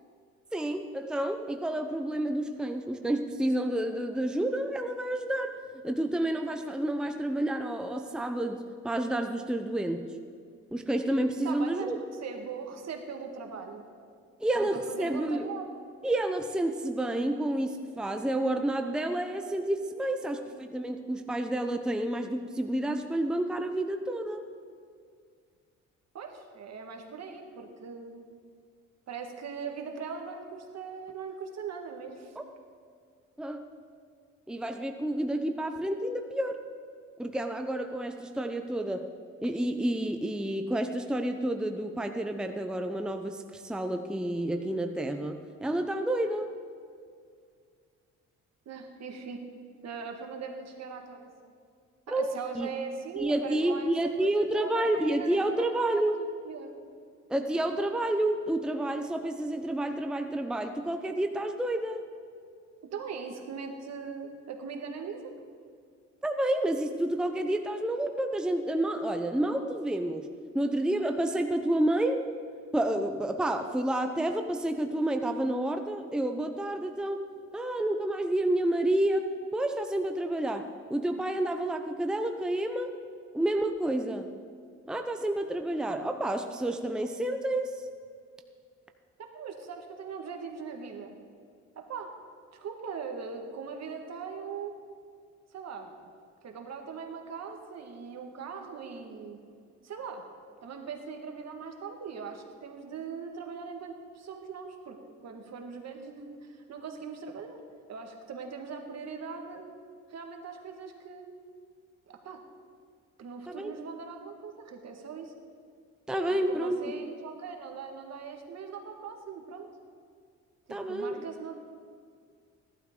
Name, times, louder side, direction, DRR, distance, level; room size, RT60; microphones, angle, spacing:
voice 1, 0.5-5.6 5.8-10.1 10.7-12.0 14.4-15.5 16.0-24.4 32.4-32.5 33.4-33.6 34.5-36.6 37.2-39.1 39.4-46.5 52.1-52.7 53.2-56.3 57.3-62.1 66.2-70.3 70.5-72.2 72.7-77.2 77.5-79.3 79.5-82.9 83.3-84.3 84.9-87.7 113.5-113.7 116.1-116.8 120.7-121.1, right 1 dB, 5° right, 6 dB, 0.7 m, -29 dB
voice 2, 11.4-11.9 12.2-13.8 14.5-15.8 26.1-28.3 29.1-32.3 48.7-49.4 49.8-51.3 52.1-56.7 62.8-65.3 89.3-91.2 91.8-92.1 92.5-94.7 95.5-96.0 96.4-99.4 99.8-100.2 100.6-107.6 107.9-109.7 110.1-111.3 112.1-112.4 113.2-115.3 116.3-119.7 120.7-121.6, right 5 dB, 60° right, 4 dB, 1.8 m, -40 dB
17.0 x 12.0 x 3.8 m, 2.2 s
cardioid pair, 90°, 30 cm